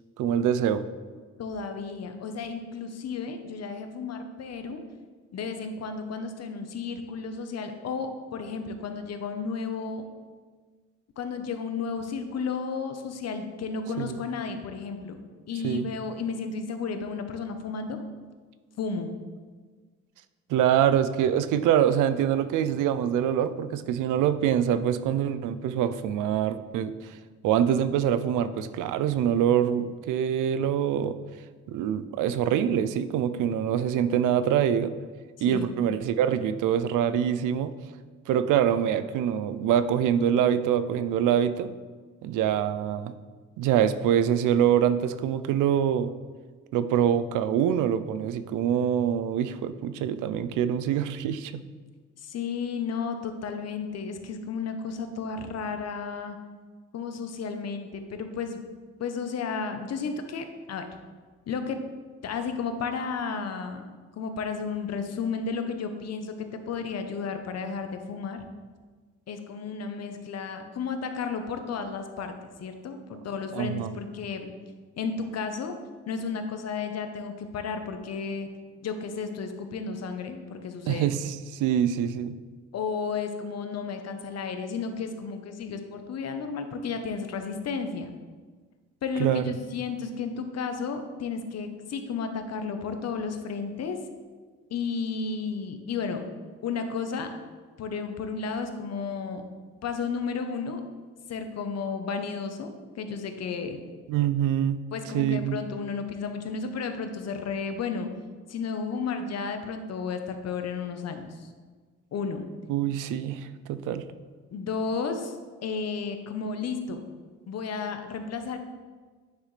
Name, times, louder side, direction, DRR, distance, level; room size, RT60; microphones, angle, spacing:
voice 1, 0.2-0.8 14.0-14.2 15.6-15.9 20.5-27.2 27.4-31.2 31.7-34.9 35.4-37.7 38.3-41.7 42.2-43.1 43.6-46.1 46.7-51.6 73.5-74.0 80.9-82.3 89.2-89.6 104.1-104.8 105.1-105.6 112.7-114.1, right 9 dB, 90° right, 13 dB, 0.5 m, -25 dB
voice 2, 1.4-4.8 5.3-10.1 11.2-15.2 15.5-18.0 18.8-19.1 35.5-35.7 52.2-56.4 56.9-58.6 59.0-60.9 61.5-61.8 62.2-63.8 64.2-68.4 69.3-74.5 75.0-75.8 76.1-78.5 78.8-81.1 82.7-88.1 89.0-94.0 94.7-96.2 96.6-97.3 97.8-99.4 99.8-100.8 101.3-103.8 104.9-108.1 108.5-111.5 112.1-112.5 114.5-115.3 115.6-117.0 117.5-118.6, left 5 dB, 55° left, 7 dB, 0.9 m, -33 dB
9.5 x 5.7 x 3.2 m, 1.5 s
cardioid pair, 90°, 30 cm